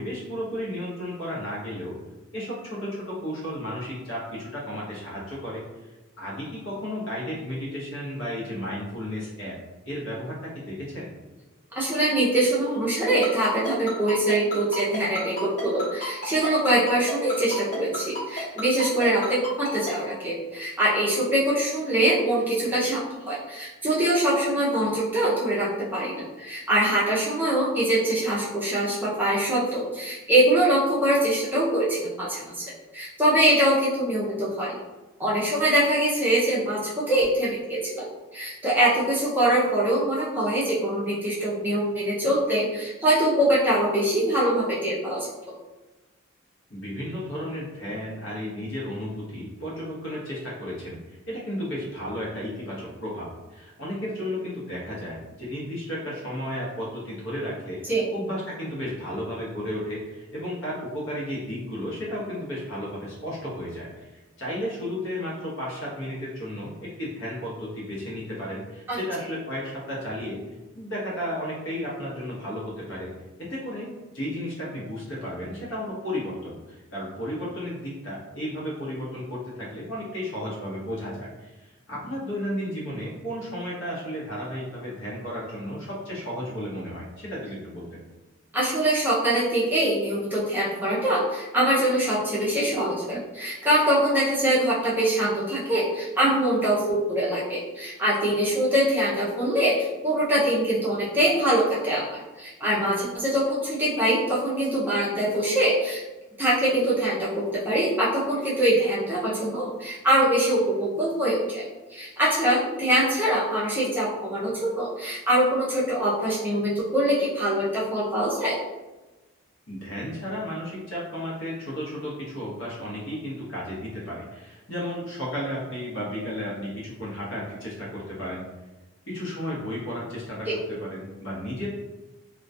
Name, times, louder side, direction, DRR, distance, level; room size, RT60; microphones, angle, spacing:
voice 1, 0.0-2.0 2.3-5.8 6.2-9.6 9.8-11.1 46.7-57.8 58.1-70.4 70.7-73.1 73.4-88.0 119.7-128.4 129.1-131.7, equal, 65° left, -5 dB, 0.8 m, -33 dB
voice 2, 11.8-32.6 32.9-34.7 35.2-45.3 57.9-58.0 68.9-69.0 88.5-106.0 106.4-111.6 111.9-118.5 130.5-130.6, right 1 dB, 10° right, -7 dB, 0.4 m, -23 dB
Ringtone, 13.2-19.9, left 2 dB, 35° left, 0.9 m, -32 dB
2.2 x 2.1 x 2.5 m, 1.1 s
head